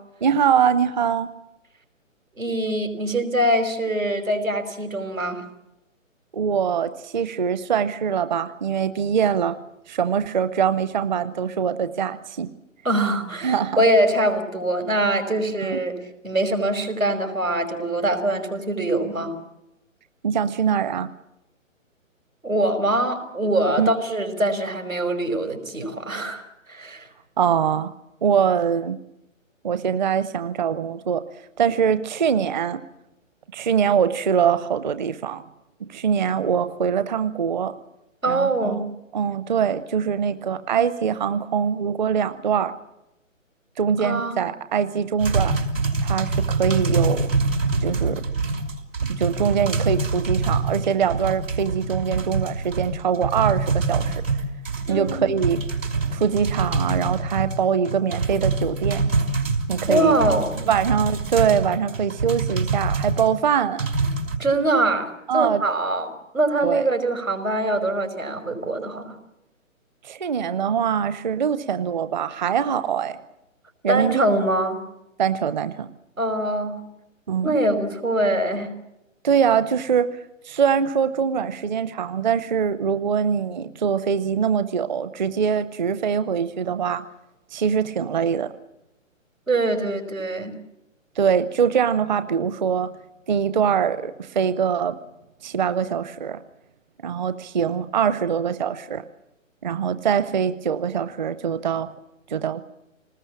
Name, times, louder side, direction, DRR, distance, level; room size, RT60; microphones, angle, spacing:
voice 1, 0.2-1.3 6.3-9.6 9.9-12.5 13.4-13.8 15.6-15.8 20.2-21.1 23.8-23.9 27.4-27.9 28.2-29.0 29.6-31.2 31.6-32.8 33.5-35.4 35.9-37.7 38.3-38.8 39.1-42.7 43.8-45.6 46.0-47.3 47.8-48.2 49.1-54.1 54.9-55.6 56.1-59.0 59.7-60.2 60.6-63.8 65.3-65.6 66.6-66.8 70.0-73.2 73.8-74.2 75.2-75.9 77.3-77.5 79.2-80.2 80.4-87.0 87.5-88.5 91.2-92.9 93.3-95.0 95.4-96.4 97.0-99.0 99.6-101.9 102.3-102.6, right 7 dB, 35° right, 12 dB, 0.8 m, -23 dB
voice 2, 2.4-5.4 12.8-16.0 16.2-19.3 22.4-26.4 26.7-27.1 38.2-38.8 44.0-44.4 54.9-55.2 59.9-60.7 64.4-69.1 73.9-74.8 76.2-76.8 77.4-78.7 89.5-90.6, right 1 dB, 90° right, 5 dB, 5.1 m, -23 dB
sound 1, 45.2-63.3 63.8-64.4, right 4 dB, 70° right, 5.8 m, -25 dB
27.0 x 20.0 x 7.4 m, 0.89 s
figure-of-eight pair, 140°, 40 cm